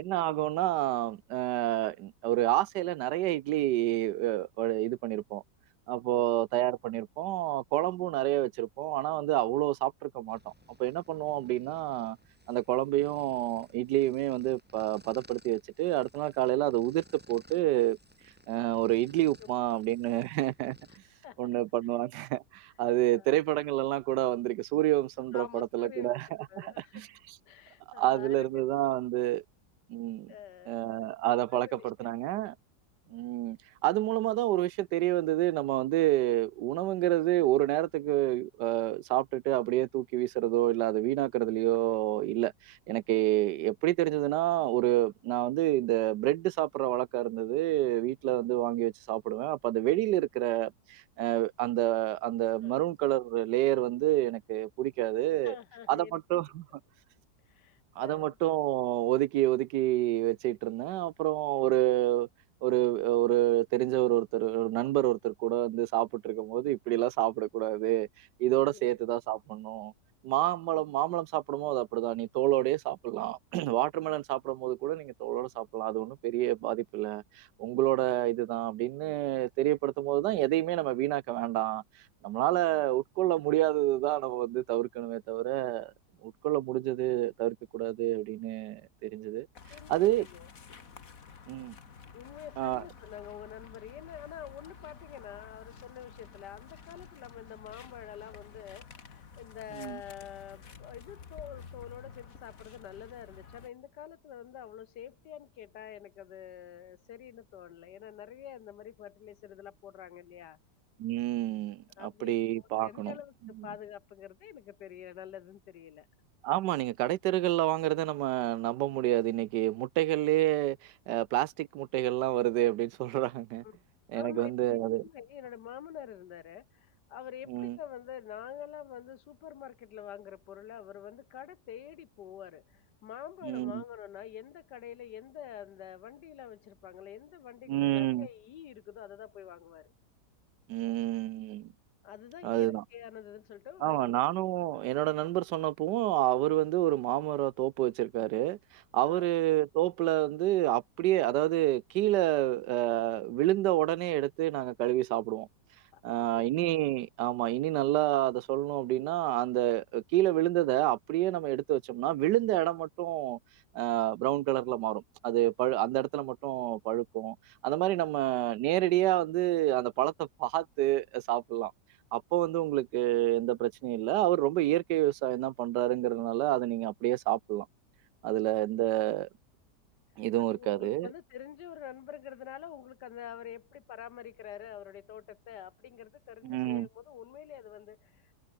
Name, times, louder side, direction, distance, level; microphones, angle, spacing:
voice 1, 0.0-5.4 5.9-10.4 10.8-12.2 12.5-18.0 18.5-20.8 21.4-26.3 26.6-27.4 27.9-29.4 29.9-30.3 30.7-32.5 33.1-33.6 33.8-55.6 55.9-56.6 58.0-62.3 62.6-68.1 68.4-69.9 70.2-81.8 82.2-85.9 86.2-89.5 89.9-90.3 91.5-91.8 92.6-92.8 99.8-100.0 111.0-113.1 116.4-123.6 124.1-125.0 127.5-127.8 133.5-133.8 137.7-138.3 140.7-141.7 142.4-142.8 143.8-155.5 156.0-163.4 163.7-167.4 167.6-171.7 172.1-177.7 178.2-179.3 180.2-181.1 186.4-186.9, right 15 dB, 85° right, 1.2 m, -28 dB
sound 1, 10.3-21.0, equal, 5° right, 6.1 m, -58 dB
voice 2, 19.4-19.8 20.9-21.5 23.0-23.3 25.3-26.2 26.5-27.1 27.5-28.5 30.3-30.8 31.7-32.1 52.6-52.8 55.4-56.2 57.5-58.4 68.7-68.8 89.7-90.5 92.1-110.6 112.0-112.4 112.8-116.1 123.6-123.8 124.1-139.9 142.0-144.1 149.1-149.3 155.9-156.4 168.0-168.2 180.5-188.3, left 10 dB, 80° left, 1.6 m, -46 dB
sound 2, 89.6-103.7, left 6 dB, 55° left, 2.2 m, -51 dB
omnidirectional pair, 1.8 m